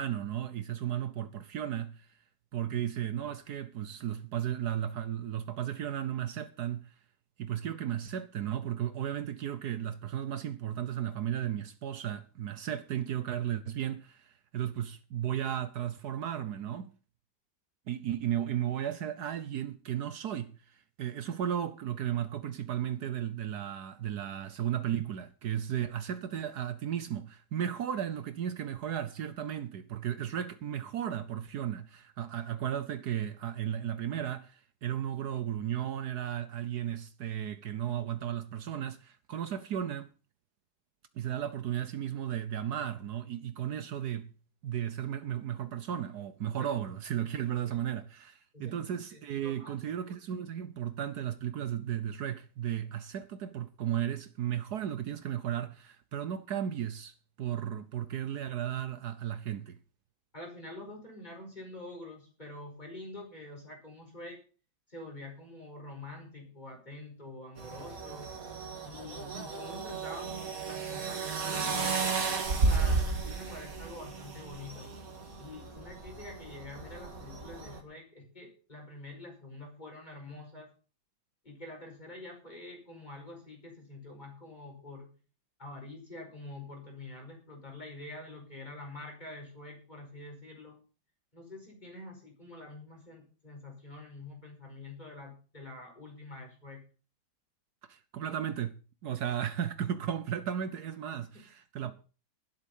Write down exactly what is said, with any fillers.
humano, ¿no? Y se hace humano por, por Fiona, porque dice, no, es que pues los papás de, la- la fa- los papás de Fiona no me aceptan y pues quiero que me acepten, ¿no? Porque obviamente quiero que las personas más importantes en la familia de mi esposa me acepten, quiero caerles bien, entonces pues voy a transformarme, ¿no? Y, y- y me, y me voy a hacer alguien que no soy. Eh, eso fue lo, lo que me marcó principalmente del- de, la, de la segunda película, que es de acéptate a, a ti mismo. Mejora en lo que tienes que mejorar, ciertamente, porque Shrek mejora por Fiona. A- a- acuérdate que a- en la, en la primera era un ogro gruñón, era alguien este, que no aguantaba a las personas. Conoce a Fiona y se da la oportunidad a sí mismo de, de amar, ¿no? Y, y con eso de, de ser me- me- mejor persona o mejor ogro, si lo quieres ver de esa manera. Entonces, eh, considero que ese es un mensaje importante de las películas de, de, de Shrek, de acéptate por como eres, mejora en lo que tienes que mejorar, pero no cambies por, por quererle agradar a, a la gente. Al final los dos terminaron siendo ogros, pero fue lindo que, o sea, como Shrek se volvía como romántico, atento, amoroso, y, y cómo trataban como que las cosas bonitas. O sea, a mí me parece algo bastante bonito. Y una crítica que llegué a ver a las películas de Shrek es que la primera y la segunda fueron hermosas y que la tercera ya fue como algo así que se sintió más como por avaricia, como por terminar de explotar la idea de lo que era la marca de Shrek, por así decirlo. No sé si tienes así como la misma sen- sensación, el mismo pensamiento de la, de la última de Shrek. Completamente, o sea, completamente, es más, te la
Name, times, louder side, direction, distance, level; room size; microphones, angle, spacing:
voice 1, 0.0-2.1 2.5-6.9 7.4-16.9 17.9-40.1 41.1-44.3 44.6-59.8 97.9-101.9, right 10 dB, 70° right, 1.3 m, -35 dB
voice 2, 48.5-49.8 60.3-64.4 64.9-68.4 68.9-72.0 72.7-74.9 75.4-80.7 81.4-85.1 85.6-90.8 91.3-96.8 101.1-101.4 101.8-101.9, left 2 dB, 25° left, 5.3 m, -46 dB
sound 1, 67.6-77.8, right 4 dB, 55° right, 2.5 m, -34 dB
12.0 x 10.5 x 5.4 m
omnidirectional pair, 1.8 m